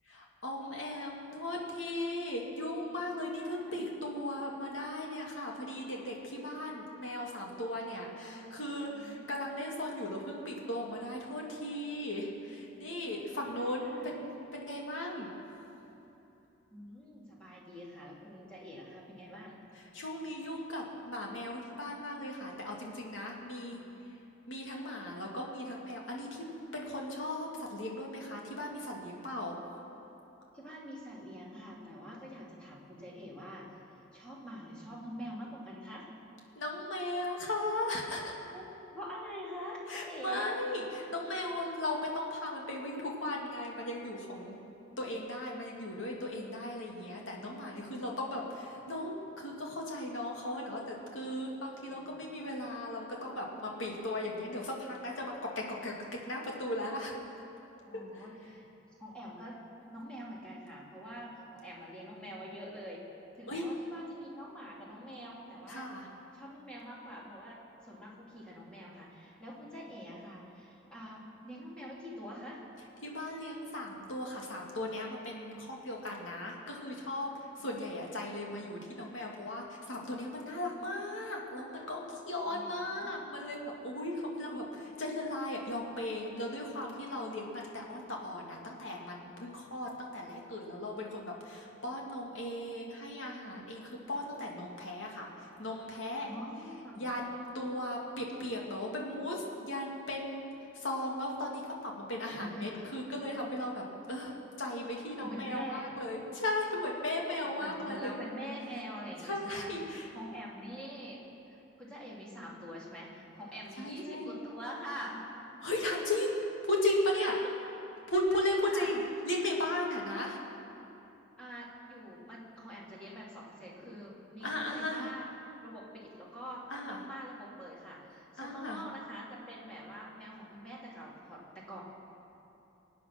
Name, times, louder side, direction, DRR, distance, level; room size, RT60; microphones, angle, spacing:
voice 1, 0.1-15.3 19.9-23.8 24.5-26.4 26.7-29.6 36.6-38.3 39.9-44.6 45.0-56.0 56.3-57.1 58.1-58.3 63.5-63.7 65.7-66.1 73.0-77.3 77.6-96.3 97.0-108.2 109.2-110.1 113.8-114.3 115.6-116.4 116.6-117.4 118.1-120.4 124.4-125.1 126.7-127.0 128.4-128.8, left 1 dB, 85° left, -1 dB, 2.6 m, -37 dB
voice 2, 3.4-3.9 8.8-9.3 13.1-14.1 16.7-19.5 23.7-23.9 30.5-33.7 34.1-36.1 38.4-40.6 47.7-48.1 48.5-48.6 51.9-52.1 57.8-58.7 59.0-59.6 59.9-63.1 63.3-65.9 66.3-67.6 67.8-72.6 82.5-83.2 84.8-84.9 96.2-97.1 102.3-102.9 105.2-106.0 107.6-111.2 111.5-115.3 118.4-118.9 120.1-120.5 121.4-125.2 125.6-126.6 126.9-131.8, equal, 5° left, -6 dB, 3.3 m, -45 dB
24.5 x 9.2 x 6.1 m, 2.9 s
head